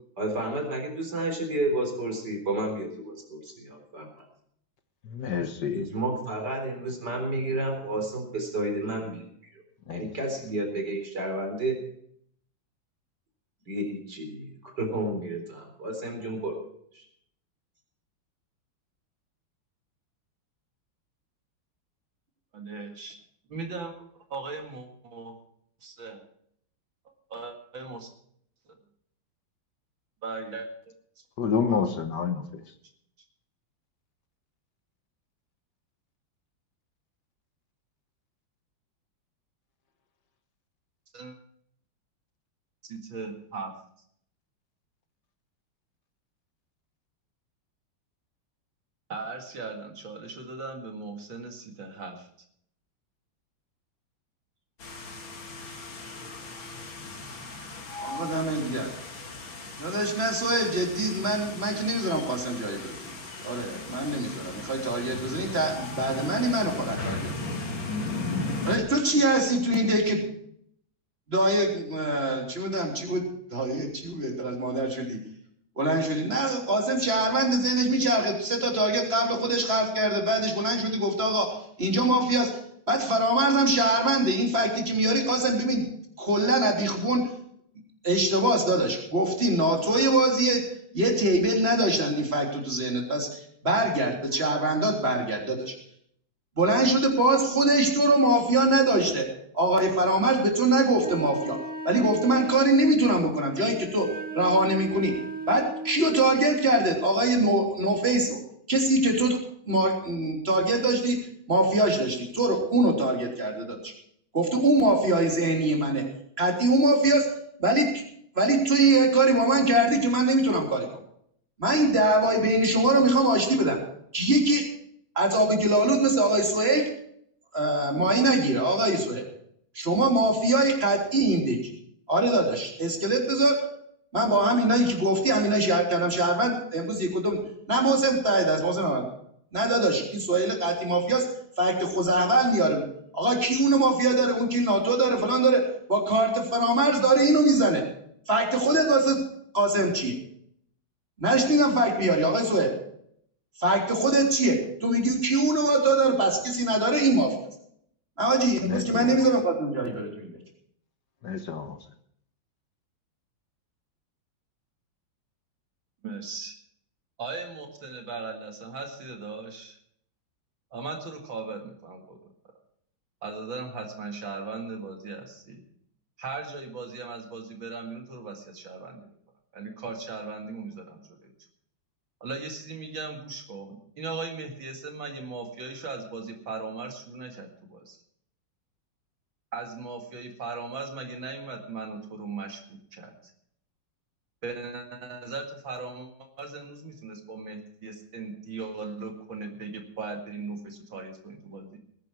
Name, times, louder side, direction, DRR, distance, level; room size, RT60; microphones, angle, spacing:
voice 1, 0.2-4.1 5.7-9.6 9.9-11.8 13.7-16.6 16.9-17.0, right 1 dB, 55° right, 3 dB, 4.6 m, -31 dB
voice 2, 5.0-5.9 9.9-10.1 31.4-32.6 158.6-159.2 161.2-161.8, left 6 dB, 60° left, 8 dB, 1.6 m, -29 dB
voice 3, 22.5-23.2 23.5-24.0 24.3-25.3 25.8-26.2 27.3-28.1 28.7-28.8 30.2-30.7 31.6-31.8 41.1-41.3 42.9-43.7 49.1-52.3 166.0-166.5 167.2-169.8 170.7-172.3 173.2-175.6 176.2-179.1 179.5-181.3 182.2-188.0 189.5-193.1 194.4-201.8, right 4 dB, 75° right, 3 dB, 2.8 m, -38 dB
sound 1, 54.8-68.8, left 2 dB, 80° left, 2.9 m, -37 dB
voice 4, 58.0-58.9 59.8-63.1 63.4-67.3 68.6-70.3 71.3-75.2 75.8-82.6 82.9-85.9 86.2-87.3 88.0-95.7 96.6-99.3 99.5-101.6 101.9-105.2 105.5-108.4 108.7-109.4 109.7-111.2 111.5-113.9 114.3-116.1 116.4-118.0 118.4-120.9 121.6-123.8 124.1-124.6 125.2-126.9 127.5-129.2 129.8-131.6 132.1-133.7 134.1-137.4 137.7-139.0 139.5-141.3 141.6-142.8 143.1-147.8 148.3-149.2 149.5-150.1 151.2-152.7 153.6-157.4 158.2-160.3, right 2 dB, 30° right, 0 dB, 3.7 m, -23 dB
Wind instrument woodwind instrument, 100.9-106.5, right 1 dB, 5° right, 1.7 m, -37 dB
20.0 x 10.5 x 4.7 m, 0.66 s
omnidirectional pair, 2.1 m